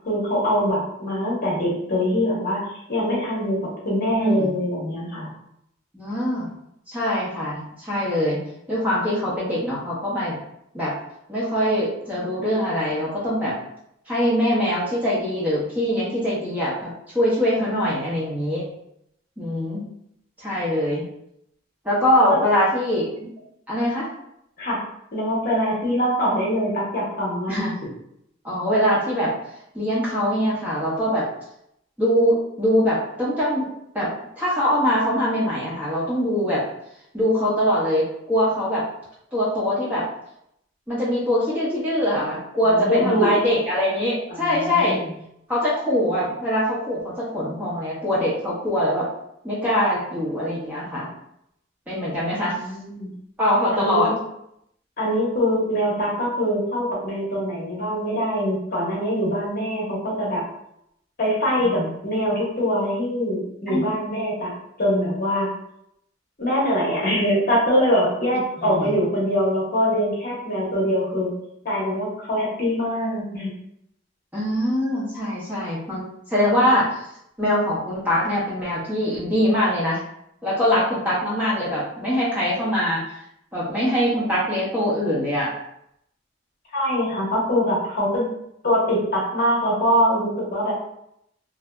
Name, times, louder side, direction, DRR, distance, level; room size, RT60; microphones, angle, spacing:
voice 1, 0.0-5.3 22.3-22.4 24.6-24.8 25.1-27.6 42.7-43.3 44.3-45.1 52.2-53.1 53.7-54.2 55.0-60.4 61.2-64.5 64.8-65.5 66.4-71.3 71.6-73.5 86.7-88.3 88.6-90.7, equal, 50° left, -5 dB, 0.9 m, -23 dB
voice 2, 4.1-4.5 5.9-6.5 6.9-8.4 8.7-10.4 10.7-10.9 11.3-13.6 14.1-16.9 17.1-18.6 19.4-19.8 20.4-21.0 21.8-23.3 23.7-24.1 27.5-27.8 28.4-29.3 29.7-31.2 32.0-33.7 33.9-34.1 34.4-36.6 37.1-38.8 39.3-40.0 40.9-45.0 45.5-49.1 49.4-51.1 51.9-52.6 53.4-54.1 61.6-61.9 63.7-64.0 68.6-68.9 74.3-76.0 76.3-76.9 77.4-80.0 80.4-83.0 83.5-85.5, equal, 10° right, -8 dB, 0.8 m, -23 dB
2.6 x 2.5 x 2.2 m, 0.76 s
head